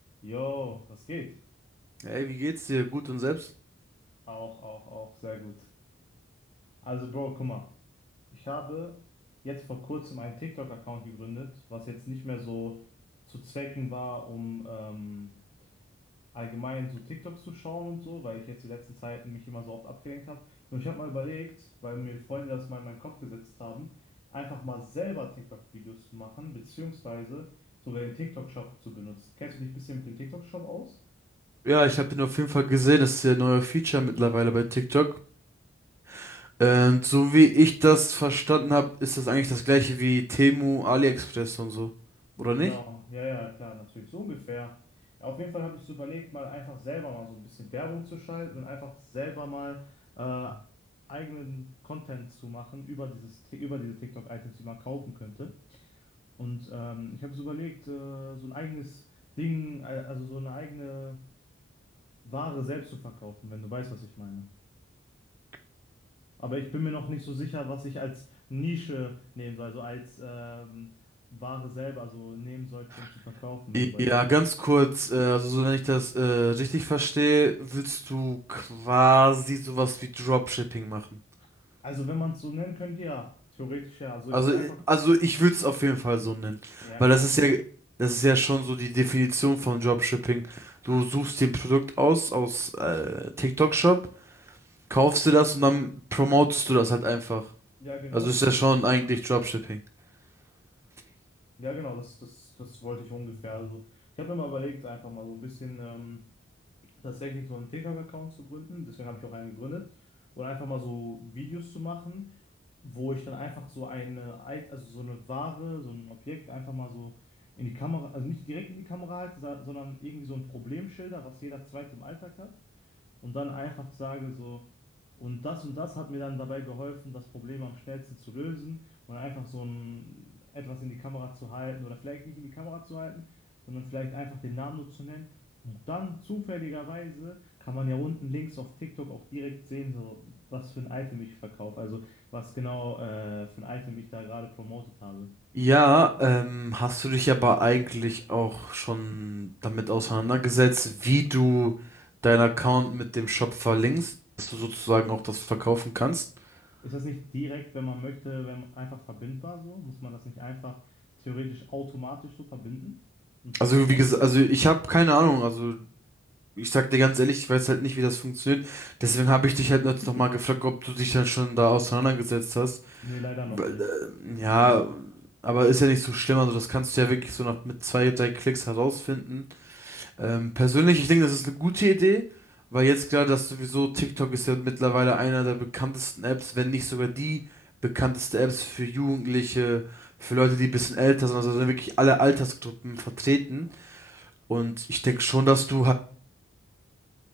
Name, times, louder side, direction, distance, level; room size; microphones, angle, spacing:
voice 1, 0.2-1.4 4.3-5.7 6.8-7.7 8.3-9.0 9.4-12.9 13.3-15.4 16.3-23.9 24.3-27.5 27.8-31.0 42.4-44.8 45.2-50.7 51.1-56.0 56.4-59.0 59.4-61.3 62.2-64.5 66.4-70.9 71.3-74.1 81.8-84.8 86.8-87.4 97.8-98.7 101.6-106.2 107.0-110.1 110.4-112.4 112.8-122.6 123.2-124.7 125.2-133.4 133.7-135.3 135.6-145.4 156.8-163.0 163.4-164.1 170.0-170.3 173.0-173.9 174.5-174.8, left 2 dB, 30° left, 0.6 m, -38 dB
voice 2, 2.0-3.5 31.6-35.1 36.1-41.9 42.4-42.7 73.0-73.1 73.7-81.0 84.3-87.6 88.0-94.0 94.9-97.4 98.1-99.8 145.5-151.7 152.2-154.1 154.4-156.2 163.6-165.8 166.6-173.1 173.5-175.0 175.4-182.2 182.7-187.4 187.9-195.9, right 1 dB, 15° right, 0.5 m, -24 dB
8.0 x 4.5 x 3.2 m
head